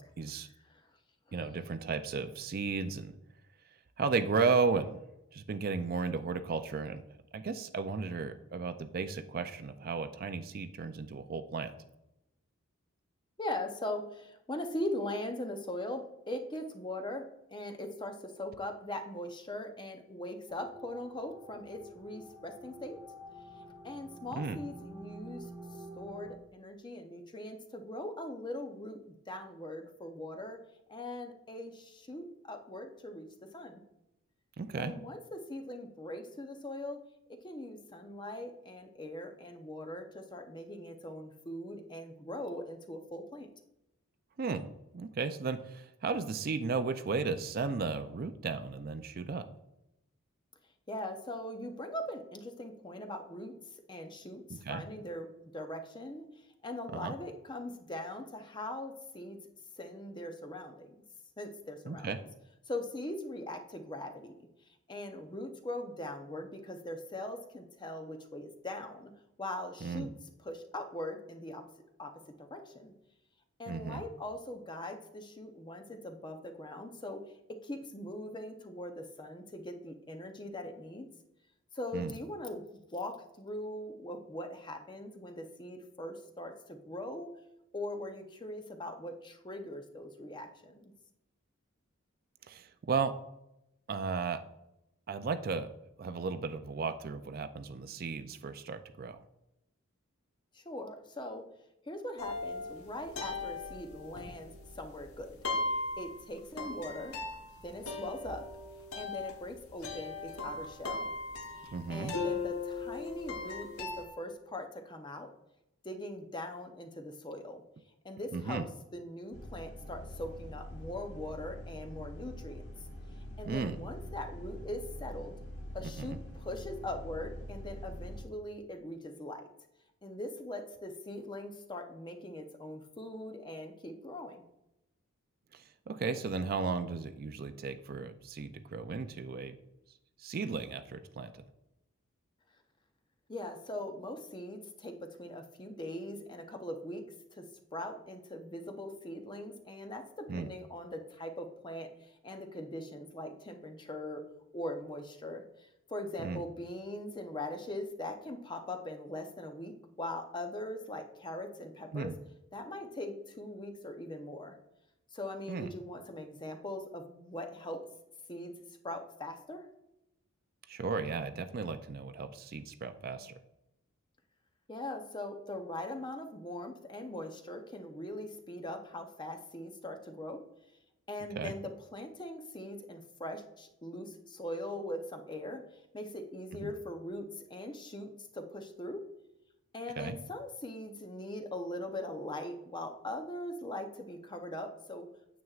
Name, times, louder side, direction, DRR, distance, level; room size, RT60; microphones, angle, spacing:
voice 1, 0.2-0.5 1.3-3.1 4.0-5.0 5.3-7.0 7.3-11.7 24.4-24.6 34.6-34.9 44.4-44.7 44.9-49.5 54.5-54.8 56.9-57.1 61.9-62.2 69.8-70.1 73.7-74.0 81.9-82.1 92.5-93.1 93.9-94.4 95.1-95.7 96.0-99.2 111.7-112.1 118.3-118.7 123.5-123.8 126.0-126.2 135.5-139.5 140.2-141.3 150.3-150.5 156.2-156.4 161.9-162.2 165.5-165.7 170.7-173.3 181.4-181.5 186.6-186.7 190.0-190.1, right 4 dB, 45° right, 9 dB, 0.4 m, -34 dB
voice 2, 13.4-17.3 17.5-23.0 23.6-29.0 29.3-30.6 30.9-33.3 33.5-33.8 34.8-37.0 37.4-43.5 50.9-53.5 53.9-59.4 59.8-60.9 61.4-62.3 62.7-64.5 64.9-69.1 69.4-70.1 70.4-71.6 72.0-72.1 72.4-72.9 73.6-77.2 77.5-81.1 81.7-82.6 82.9-87.3 87.7-90.9 100.5-101.4 101.8-105.4 105.7-107.2 107.6-108.4 109.0-111.0 111.6-115.3 115.8-117.6 118.0-118.6 118.9-122.6 123.4-125.3 125.7-129.5 130.0-134.4 143.3-147.0 147.3-147.4 147.7-154.2 154.5-162.1 162.5-164.6 165.1-167.8 168.3-168.5 168.8-169.7 174.7-180.4 181.1-185.6 185.9-189.0 189.7-195.1, left 1 dB, 20° left, 6 dB, 0.7 m, -41 dB
sound 1, 20.5-26.4, right 1 dB, 15° right, 1.6 m, -49 dB
sound 2, 102.2-114.1, left 3 dB, 90° left, 1.1 m, -38 dB
Motor Bike Courtyard, 119.3-128.2, left 1 dB, 55° left, 1.6 m, -45 dB
9.3 x 7.3 x 2.4 m, 0.87 s
head